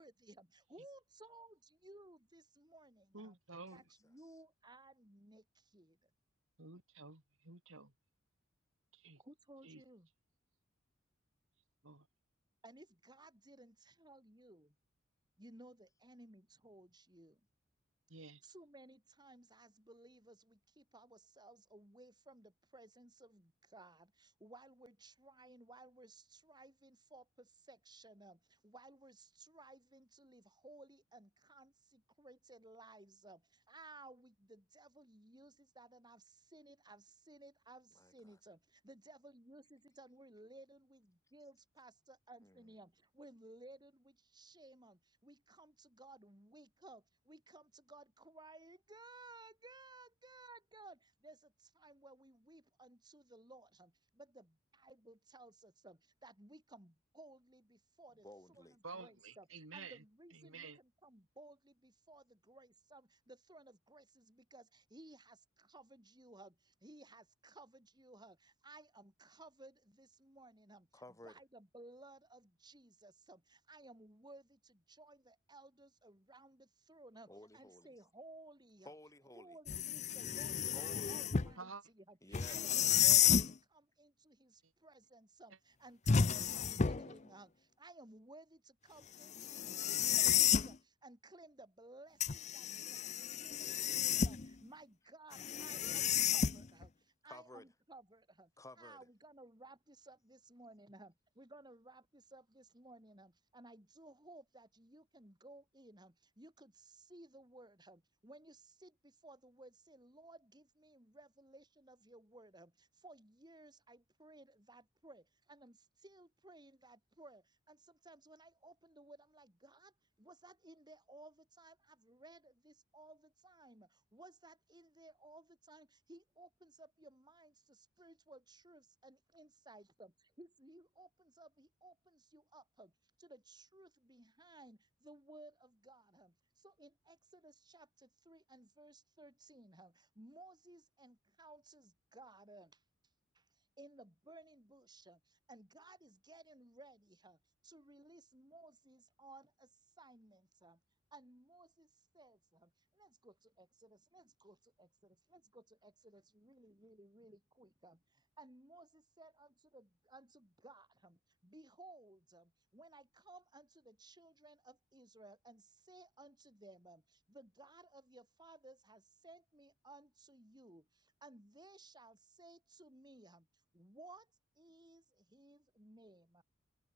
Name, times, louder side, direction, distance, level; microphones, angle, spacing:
voice 1, 0.0-1.6 1.8-3.3 3.7-5.4 5.7-5.9 9.3-10.1 12.6-14.7 15.4-17.3 18.4-27.2 27.7-28.4 28.6-31.7 32.2-33.4 33.7-36.2 36.5-38.6 38.8-41.0 41.3-42.9 43.2-43.9 44.3-45.0 45.2-47.0 47.3-47.6 47.9-51.0 51.2-51.4 51.8-53.9 54.2-54.5 54.8-58.2 58.6-59.5 59.7-60.7 61.0-63.0 63.3-65.4 65.7-66.5 66.8-70.8 71.2-73.4 73.7-74.4 75.0-77.3 77.5-78.9 79.3-82.2 82.4-83.2 84.0-84.5 84.8-85.5 85.8-87.5 87.8-88.4 88.8-89.8 90.1-93.1 93.4-93.5 93.8-96.9 97.2-98.5 98.8-106.7 107.1-108.9 109.2-112.7 113.0-115.2 115.5-115.8 116.0-117.4 117.7-117.8 118.0-119.9 120.2-121.7 122.0-123.2 123.4-127.5 128.0-130.1 130.4-131.1 131.4-131.9 132.3-132.9 133.3-134.8 135.0-136.3 136.6-137.2 137.4-137.9 138.3-142.7 143.8-145.2 145.5-147.4 147.6-149.5 150.0-150.8 151.1-151.9 152.1-152.4 153.0-154.9 155.3-158.0 158.4-158.9 159.2-159.5 159.7-161.2 161.4-162.4 162.7-165.6 165.9-167.0 167.3-170.8 171.2-173.4 173.7-174.2 174.6-175.0 175.3-176.4, right 2 dB, 20° right, 4.9 m, -58 dB
voice 2, 3.1-3.8 6.6-7.9 8.9-9.2 9.6-9.8 11.8-12.1 18.1-18.4 58.8-60.0 60.3-60.8 81.6-81.8 84.6-84.7, right 4 dB, 90° right, 3.3 m, -51 dB
voice 3, 38.0-38.4 42.4-42.7 58.2-58.8 70.9-71.4 77.3-77.9 78.8-79.6 80.7-81.2 82.2-82.6 93.4-94.2 97.3-97.7 98.6-99.0, left 1 dB, 15° left, 6.0 m, -56 dB
sound 1, 79.7-81.5 82.3-83.5 86.1-87.1 89.3-90.7 92.2-94.5 95.3-96.8, left 8 dB, 35° left, 0.6 m, -32 dB
head